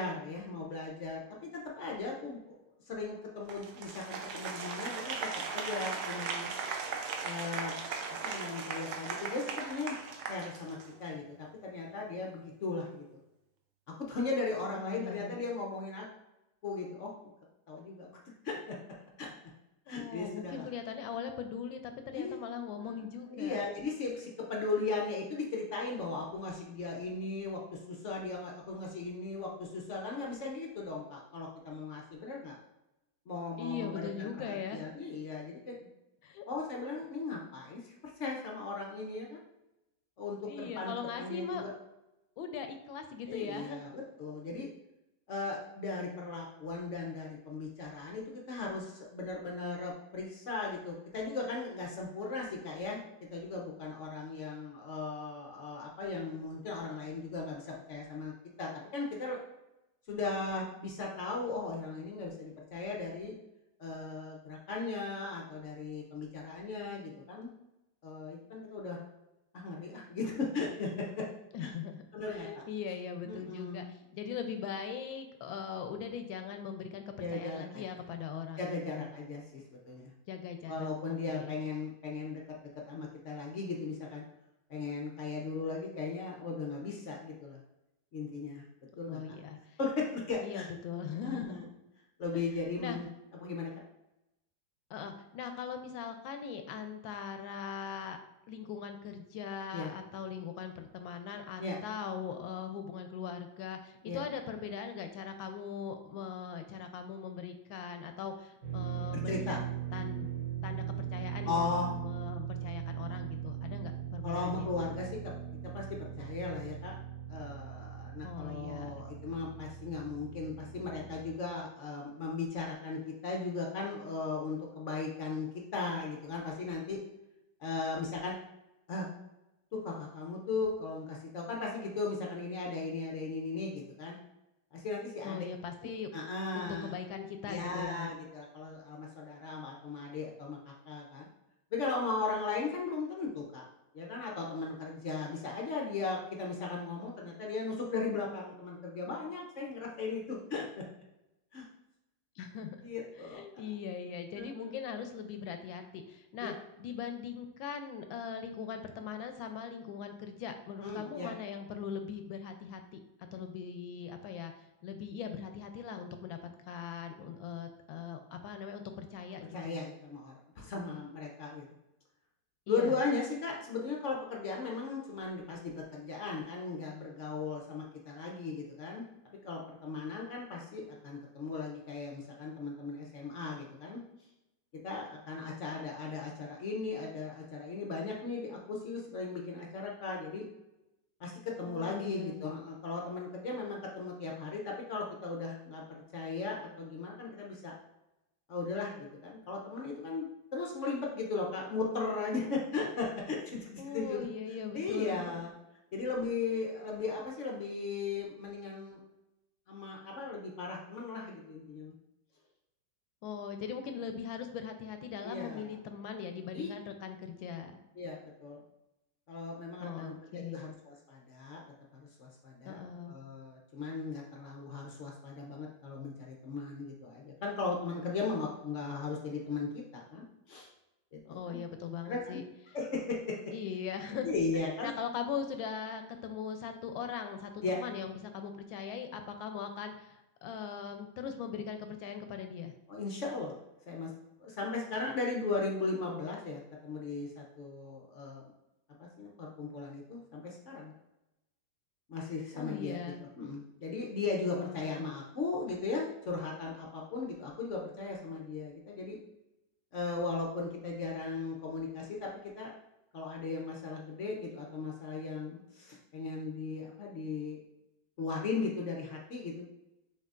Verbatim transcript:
ya mau belajar, tapi tetap aja aku sering ketemu misalkan ketemu di mana tapi tetap aja dengan uh, apa namanya gitu. Dia sebenarnya kayak sama kita gitu, tapi ternyata dia begitulah gitu. Aku taunya dari orang lain, ternyata dia ngomongin aku gitu. Oh, tahu juga aku. Dia oh, mungkin kelihatannya awalnya peduli, tapi ternyata malah ngomongin juga. Iya, jadi si, si kepeduliannya itu diceritain bahwa aku ngasih dia ini waktu susah, dia aku ngasih ini waktu susah, kan nggak bisa gitu dong Kak. Kalau kita mau ngasih, bener nggak? Mau mau Iya betul memberikan juga ya. perhatian, iya. Jadi kan, oh saya bilang ini ngapain sih percaya sama orang ini ya kan? Untuk ke Iya, depan kalau ngasih kedepannya mah juga. udah ikhlas gitu ya. Iya betul. Jadi eh, dari perlakuan dan dari pembicaraan itu kita harus benar-benar periksa gitu. Kita juga kan nggak sempurna sih Kak ya. Kita juga bukan orang yang eh, eh, apa yang mungkin orang lain juga nggak bisa percaya sama kita. Tapi kan kita sudah bisa tahu oh orang ini nggak bisa dipercaya dari eh, gerakannya atau dari pembicaraannya gitu kan. Eh, itu kan kita udah ah ngeri ah gitu. Bener nggak Kak? Iya iya betul juga. Mm-mm. Jadi lebih baik, eee, udah deh jangan memberikan Jaga kepercayaan jarak lagi ya aja, kepada orang. jaga jarak aja sih sebetulnya. Jaga jarak, Walaupun dia oke. pengen pengen dekat-dekat sama kita lagi gitu misalkan, pengen kayak dulu lagi kayaknya udah nggak bisa gitu loh, intinya. Betul Oh nggak Kak? iya, Kayak iya betul. lebih jadi Nah men apa gimana Kak? heeh, nah kalau misalkan nih antara lingkungan kerja Iya, atau lingkungan pertemanan iya, atau, eee, hubungan keluarga, itu iya. ada perbedaan nggak cara kamu me cara kamu memberikan atau, eee, Bercerita. melihat tan tanda kepercayaan nih dalam Oh, mempercayakan orang gitu, ada nggak kalau sama perbedaannya? keluarga sih tep kita pasti percaya lah ya Kak, eee, nah Oh kalau iya, itu mah pasti nggak mungkin, pasti mereka juga, eee, membicarakan kita juga kan, eee, untuk kebaikan kita gitu kan, pasti nanti, eee, misalkan, "Ah, tuh kakak kamu tuh kalau kasih tahu," kan pasti gitu, misalkan ini ada ini ada ini ini gitu kan, pasti nanti si oh adik iya pasti untuk heeh, kebaikan kita iya gitu ya? gitu kalau sama saudara sama atau sama adik atau sama kakak kan. Tapi kalau sama orang lain kan belum tentu Kak, ya kan atau teman kerja, bisa aja dia kita misalkan ngomong ternyata dia nusuk dari belakang teman kerja, banyak saya ngerasain itu, gitu loh Kak. Iya iya, jadi Mhm, mungkin harus lebih berhati-hati. Nah, iya, dibandingkan, eee, lingkungan pertemanan sama lingkungan kerja, menurut mmm, kamu iya. mana yang perlu lebih berhati-hati atau lebih, apa ya, lebih iya berhati-hatilah untuk mendapatkan, un eee eee, apa namanya, untuk percaya gitu? Percaya gitu sama orang sama mereka gitu. Iya, Dua-duanya sih Kak, sebetulnya kalau pekerjaan memang cuman di pas di pekerjaan kan nggak bergaul sama kita lagi gitu kan. Tapi kalau pertemanan kan pasti akan ketemu lagi kayak misalkan teman-teman S M A gitu kan. Kita akan acara ada ada acara ini, ada acara ini, banyak nih aku sih sering bikin acara Kak, jadi pasti ketemu oh lagi iya gitu, heeh. Kalau teman kerja memang ketemu tiap hari, tapi kalau kita udah nggak percaya atau gimana kan kita bisa, ah, udahlah gitu kan. Kalau temen itu kan terus melipet gitu loh Kak, muter aja situ-situ oh juga. iya iya betul. Iya, jadi lebih lebih apa sih, lebih mendingan sama apa, lebih parah temen lah gitu intinya. Oh, jadi mungkin lebih harus berhati-hati dalam memilih Iya, teman ya i dibandingkan rekan kerja? iya betul. Kalau memang rekan kerja juga Oke, harus waspada, tetap harus waspada, heeh. eee, cuman nggak terlalu harus waspada banget kalau mencari teman gitu aja. Kan kalau teman kerja mah nggak nggak harus jadi teman kita kan, gitu Oh kan. iya betul banget Bener kan? sih. Iya. Iya kan? Nah, kalau kamu sudah ketemu satu orang, satu Iya. teman yang bisa kamu percayai, apa kamu akan, mmm, terus memberikan kepercayaan kepada dia? Oh, insyaallah saya mas sampai sekarang dari dua ribu lima belas ya ketemu di satu, eee, apa sih, perkumpulan itu sampai sekarang masih Oh sama dia iya. gitu, mhm. Jadi dia juga percaya sama aku gitu ya, curhatan apa pun gitu, aku juga percaya sama dia. Kita jadi, eee, walaupun kita jarang komunikasi tapi kita kalau ada yang masalah gede gitu atau masalah yang pengen di apa, dikeluarin gitu dari hati gitu,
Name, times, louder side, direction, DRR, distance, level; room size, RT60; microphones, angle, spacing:
voice 1, 0.0-2.6 2.9-6.5 7.2-7.8 8.2-10.0 10.3-13.0 14.1-16.1 16.6-17.1 17.7-18.1 18.4-18.8 19.2-19.3 19.9-20.7 22.1-22.4 22.8-22.9 23.3-32.6 33.3-35.9 36.5-39.4 40.2-41.7 43.3-44.7 45.3-53.1 53.3-58.3 58.6-59.4 60.1-63.3 63.8-67.5 68.0-69.0 69.5-71.3 71.6-71.7 72.1-72.6 73.2-73.9 77.2-77.8 78.6-80.1 80.7-82.4 82.8-84.2 84.7-87.6 88.1-88.7 89.0-89.2 89.8-90.7 91.2-91.7 92.2-93.1 93.4-93.7 99.7-99.9 101.6-101.8 104.0-104.2 109.1-109.6 111.5-111.9 114.2-115.3 115.6-116.9 117.3-127.0 127.6-128.3 128.9-129.1 129.7-134.2 134.7-135.4 135.8-136.9 137.5-141.3 141.7-143.6 143.9-150.6 151.5-151.7 152.8-153.6 154.4-154.8 156.4-156.5 160.8-161.3 169.5-171.7 172.7-184.0 184.8-190.4 191.2-197.7 198.5-204.2 204.7-205.5 205.9-209.0 209.7-211.9 215.2-215.7 216.5-216.7 218.0-218.6 219.3-221.6 221.9-230.7 231.1-231.6 232.0-232.4 232.7-233.4 234.2-234.9 237.6-237.8 242.9-243.5 243.9-244.1 244.4-248.4 249.0-250.9 252.1-259.2 259.9-262.7 263.1-267.6 268.2-269.7, left 4 dB, 65° left, -1 dB, 0.7 m, -37 dB
Applause, 3.5-11.1, right 5 dB, 70° right, 1.0 m, -38 dB
voice 2, 14.7-15.3 19.9-23.6 33.6-34.8 36.2-36.4 40.4-41.6 42.4-43.9 71.5-79.1 80.3-80.9 81.3-81.5 89.1-89.8 90.4-91.7 92.3-92.4 92.8-93.0 94.9-98.2 98.5-109.6 109.9-110.3 110.6-114.7 118.2-119.0 135.2-136.1 136.5-138.1 152.4-152.8 153.2-163.0 163.3-164.5 164.8-169.8 172.7-173.0 191.6-192.5 203.8-205.2 213.2-217.8 219.8-220.6 222.6-223.1 231.2-232.4 233.5-242.7 252.5-253.2 254.5-255.1, left 7 dB, 85° left, 7 dB, 1.4 m, -40 dB
sound 1, 108.6-121.4, right 10 dB, 40° right, 0.9 m, -40 dB
6.6 x 3.3 x 2.4 m, 0.92 s
omnidirectional pair, 2.1 m